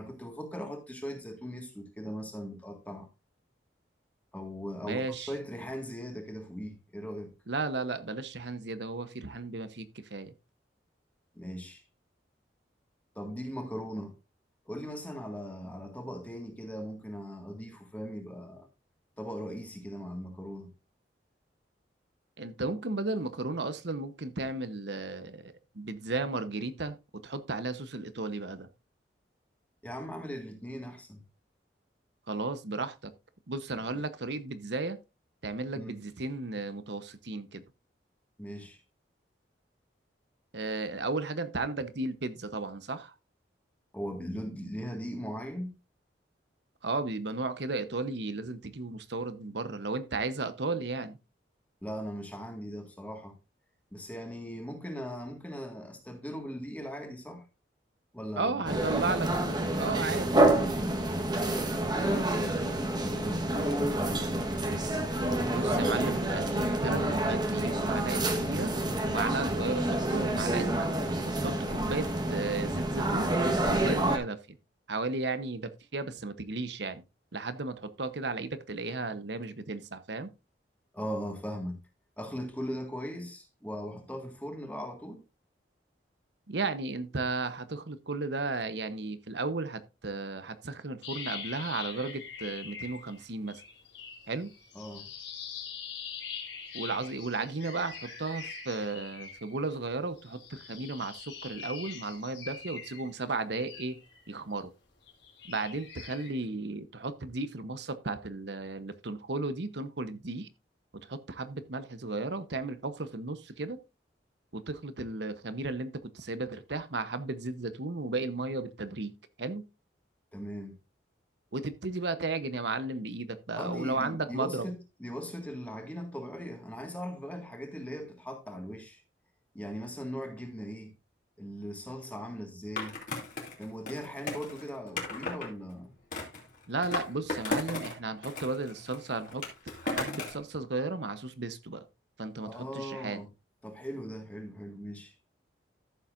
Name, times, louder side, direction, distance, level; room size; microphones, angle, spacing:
voice 1, 0.0-3.1 4.3-7.3 11.3-11.8 13.1-14.2 14.6-18.7 19.2-20.7 29.8-31.2 35.7-36.0 38.4-38.8 43.9-45.7 51.8-53.4 53.9-57.5 58.1-58.8 62.0-62.7 63.1-63.5 80.9-81.8 82.2-85.2 94.7-95.1 120.3-120.7 123.5-129.0 129.5-130.9 131.4-133.0 133.6-135.9 142.4-143.3 143.6-145.1, equal, 10° left, 1.9 m, -39 dB
voice 2, 4.8-5.3 7.5-10.3 22.4-27.0 27.2-28.7 32.3-33.1 33.5-35.0 35.4-37.6 40.5-43.1 46.8-51.2 58.4-60.7 65.5-68.7 69.0-71.0 71.4-73.4 73.7-74.6 74.9-77.0 77.3-80.3 86.5-93.6 94.3-94.5 96.7-104.0 104.3-104.7 105.5-110.5 111.0-113.8 114.5-119.1 119.4-119.6 121.5-124.7 136.7-139.4 139.8-141.8 142.2-143.2, right 3 dB, 70° right, 1.0 m, -34 dB
sound 1, 58.7-74.2, right 1 dB, 25° right, 1.3 m, -28 dB
sound 2, 91.0-93.2 93.5-99.8 100.2-104.6 105.1-106.3, left 6 dB, 75° left, 3.3 m, -43 dB
Skateboard, 132.8-135.5 136.1-138.0 138.2-140.4, left 3 dB, 45° left, 2.8 m, -36 dB
14.0 x 7.3 x 2.6 m
head